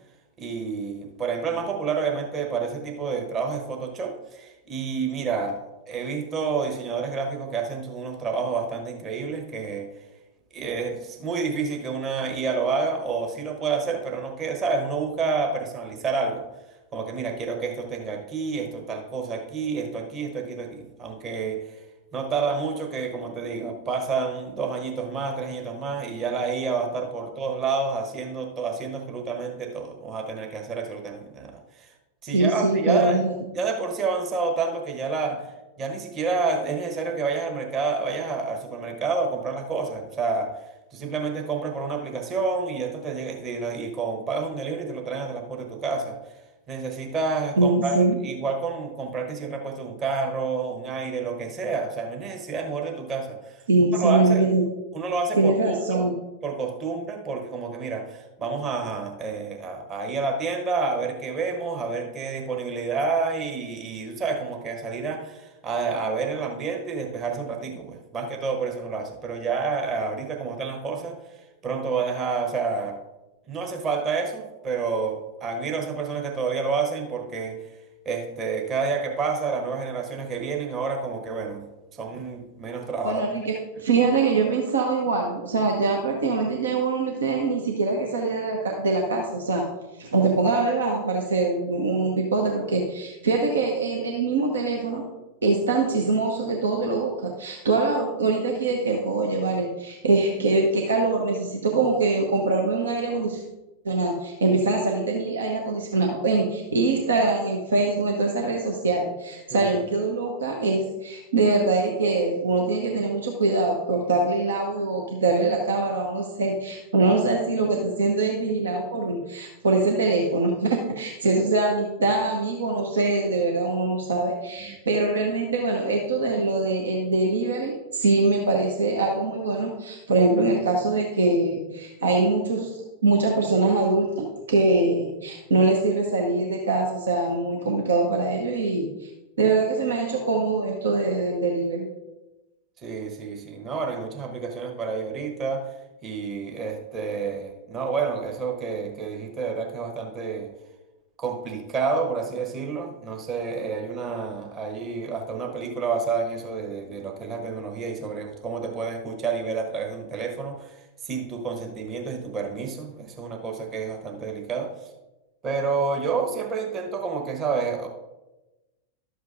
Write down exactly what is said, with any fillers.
Y, por ejemplo, el más popular obviamente para ese tipo de trabajos es Photoshop. Y mira, he visto diseñadores gráficos que hacen unos trabajos bastante increíbles que es muy difícil que una I A lo haga o sí lo puede hacer, pero no que, ¿sabes? Uno busca personalizar algo. Como que, mira, quiero que esto tenga aquí, esto tal cosa aquí, esto aquí, esto aquí, esto aquí. Aunque no tarda mucho que, como te digo, pasan dos añitos más, tres añitos más y ya la I A va a estar por todos lados haciendo, todo, haciendo absolutamente todo. No vas a tener que hacer absolutamente nada. Si Sí, ya, sí, si cada ya, vez. ya de por sí ha avanzado tanto que ya, la, ya ni siquiera es necesario que vayas al mercado, vayas a- al supermercado a comprar las cosas. O sea, tú simplemente compras por una aplicación y esto te llega y, te- y con, pagas un delivery y te lo traen hasta la puerta de tu casa. Necesitas Sí, comprar, sí. igual con comprar que si un repuesto de un carro, un aire, lo que sea. O sea, no hay necesidad de mover de tu casa. Sí, Uno lo sí, hace, tienes, uno lo hace por tienes gusto, razón. por costumbre, porque como que mira, vamos a, eh, a- a ir a la tienda a ver qué vemos, a ver qué disponibilidad hay y, y, tú sabes, como que salir a, a- a ver el ambiente y despejarse un ratico, pues. Más que todo por eso no lo hace. Pero ya ahorita como están las cosas, pronto va a dejar, o sea, no hace falta eso, pero admiro a esas personas que todavía lo hacen porque este, cada día que pasa, las nuevas generaciones que vienen ahora como que, bueno, son menos Bueno, trabajadores. Enrique, fíjate que yo he pensado igual, o sea, ya prácticamente ya uno no tiene ni siquiera que salir de la, ca- de la casa, o sea, cuando te pongas a ver vas a parecer un, un pipote, porque fíjate que el, el mismo teléfono es tan chismoso que todo te lo busca. Tú hablas ahor- ahorita aquí de que, oye, vale, eh, qué, qué calor, necesito como que comprarme un aire acondicionado. Empiezan a salirte mil aire acondicionados en Instagram, en Facebook, en todas esas redes sociales. O sea, yo me quedo loca, es de verdad que, que uno tiene que tener mucho cuidado, cortarle el audio o quitarle la cámara o no sé. Uno no sabe si lo que está haciendo es vigilado por, por ese teléfono. Si eso sea amistad, amigo, no sé, de verdad uno no sabe. Pero realmente, bueno, esto de lo del delivery sí me parece algo muy bueno. Por ejemplo, en el caso de que hay muchos, muchas personas adultas que no les sirve salir de casa, o sea, muy complicado para ellos y de verdad que se me ha hecho cómodo esto de- del delivery. Sí, sí, sí. No, ahora hay muchas aplicaciones para ahí ahorita. Y este, no, bueno, eso que, que dijiste, de verdad que es bastante complicado, por así decirlo. No sé, eh, hay una, hay hasta una película basada en eso de, de- de lo que es la tecnología y sobre cómo te pueden escuchar y ver a través de un teléfono sin tu consentimiento y tu permiso. Eso es una cosa que es bastante delicada. Pero yo siempre intento como que, ¿sabes?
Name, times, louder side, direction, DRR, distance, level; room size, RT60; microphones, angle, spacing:
voice 1, 0.4-5.6 5.9-9.9 10.5-16.4 16.9-21.8 22.1-31.9 32.2-33.2 33.5-35.5 35.8-40.5 40.9-46.2 46.7-53.6 53.9-54.5 54.9-56.1 56.4-71.2 71.6-73.0 73.5-77.7 78.0-81.7 82.0-83.3 109.5-109.7 124.7-124.8 142.8-145.7 146.0-150.5 151.2-164.7 165.4-167.9, right 4 dB, 30° right, 2 dB, 1.2 m, -29 dB
voice 2, 32.3-33.3 47.6-48.1 53.7-54.6 55.4-56.1 83.0-89.7 90.0-95.1 95.4-103.4 103.8-139.1 139.4-141.9, right 3 dB, 70° right, 1 dB, 0.9 m, -23 dB
12.0 x 7.8 x 2.6 m, 1.0 s
figure-of-eight pair, 90°, 0 cm